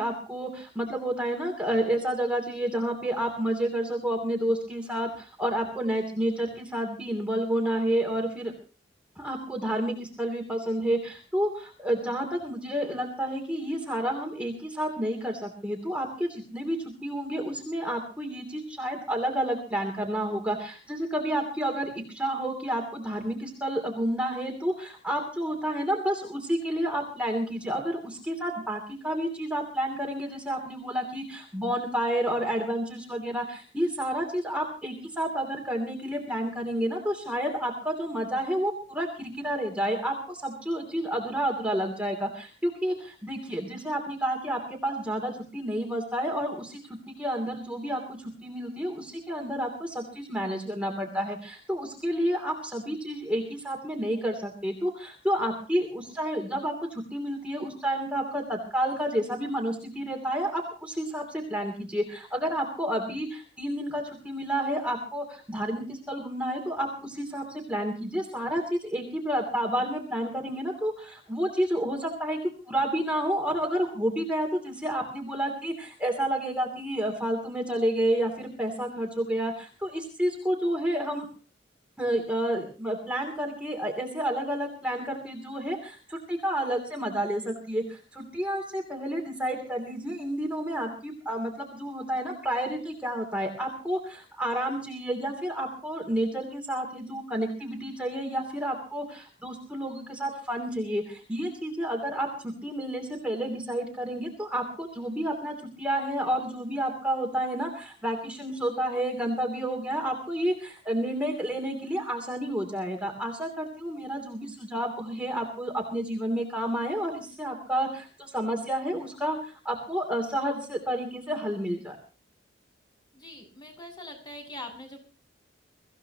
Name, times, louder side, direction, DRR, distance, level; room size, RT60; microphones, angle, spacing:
voice 1, 0.0-8.5 9.2-46.8 47.1-72.4 72.7-81.3 82.0-122.0, right 1 dB, 5° right, 1 dB, 2.8 m, -30 dB
voice 2, 123.1-125.0, left 1 dB, 25° left, 2 dB, 6.4 m, -42 dB
24.0 x 15.5 x 2.9 m, 0.37 s
head